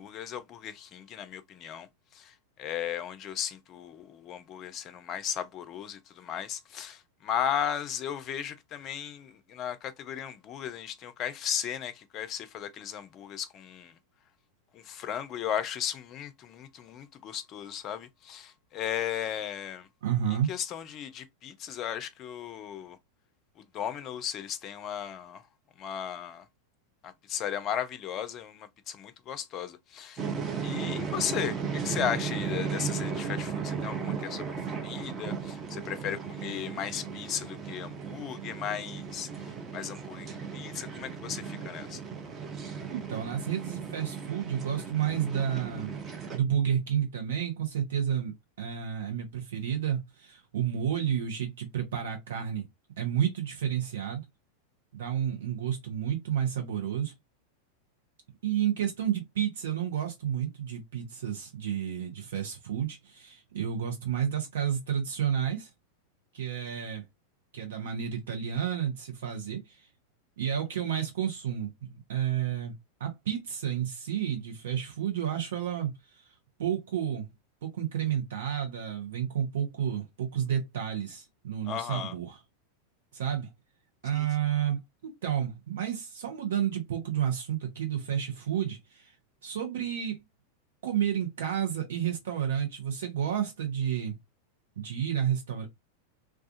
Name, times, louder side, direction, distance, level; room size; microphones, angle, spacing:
voice 1, 0.0-14.0 14.7-19.9 20.5-23.0 23.7-25.4 25.8-26.5 27.0-30.2 30.6-39.3 39.7-42.0 81.6-82.1 84.1-84.3, left 9 dB, 35° left, 0.4 m, -36 dB
voice 2, 20.0-20.5 42.9-45.9 46.3-52.7 53.0-54.2 54.9-57.1 58.4-65.7 66.3-67.0 67.5-69.6 70.4-72.7 73.0-75.9 76.6-77.3 77.6-82.4 83.1-83.5 84.0-89.1 89.4-90.2 90.8-94.2 94.8-95.7, right 9 dB, 60° right, 0.8 m, -31 dB
sound 1, 30.2-46.4, right 6 dB, 25° right, 0.6 m, -36 dB
2.3 x 2.3 x 2.5 m
figure-of-eight pair, 90°, 0 cm